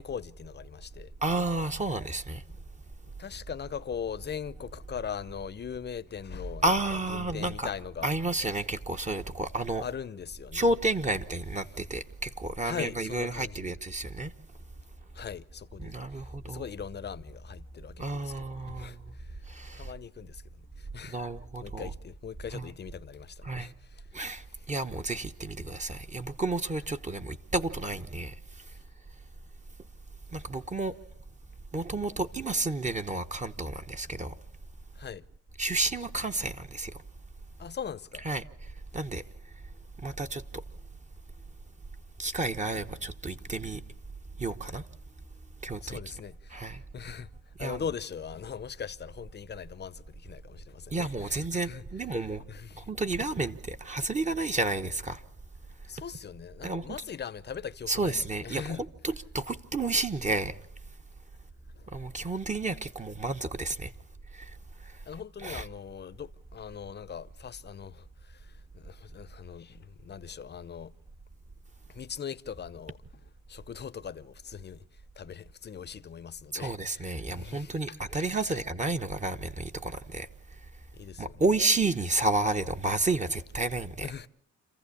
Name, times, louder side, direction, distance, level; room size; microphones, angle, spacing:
voice 1, 0.0-1.1 3.2-8.1 9.8-10.7 12.6-13.7 15.1-19.0 19.8-20.4 20.8-21.2 21.6-24.0 34.9-35.2 37.6-38.3 45.8-47.3 47.6-51.8 52.5-52.9 55.9-58.8 61.8-61.9 65.1-70.9 71.9-74.8 75.2-78.6 80.9-81.3 84.0-84.3, left 7 dB, 35° left, 0.8 m, -40 dB
voice 2, 1.2-2.4 6.6-7.7 8.0-9.8 10.5-14.3 15.8-16.7 18.0-18.9 19.5-19.9 21.1-21.9 22.5-22.7 23.4-23.7 24.1-28.3 30.3-30.9 31.7-34.3 35.6-36.9 38.2-38.4 38.9-39.2 40.0-40.4 42.2-43.8 44.4-44.8 45.6-46.1 46.5-46.8 47.6-47.8 50.9-52.4 52.8-55.2 56.6-57.0 57.9-58.8 59.0-60.5 61.9-63.9 65.4-65.7 76.5-80.3 81.2-84.1, right 2 dB, 25° right, 1.1 m, -31 dB
27.5 x 15.0 x 8.5 m
cardioid pair, 90°, 30 cm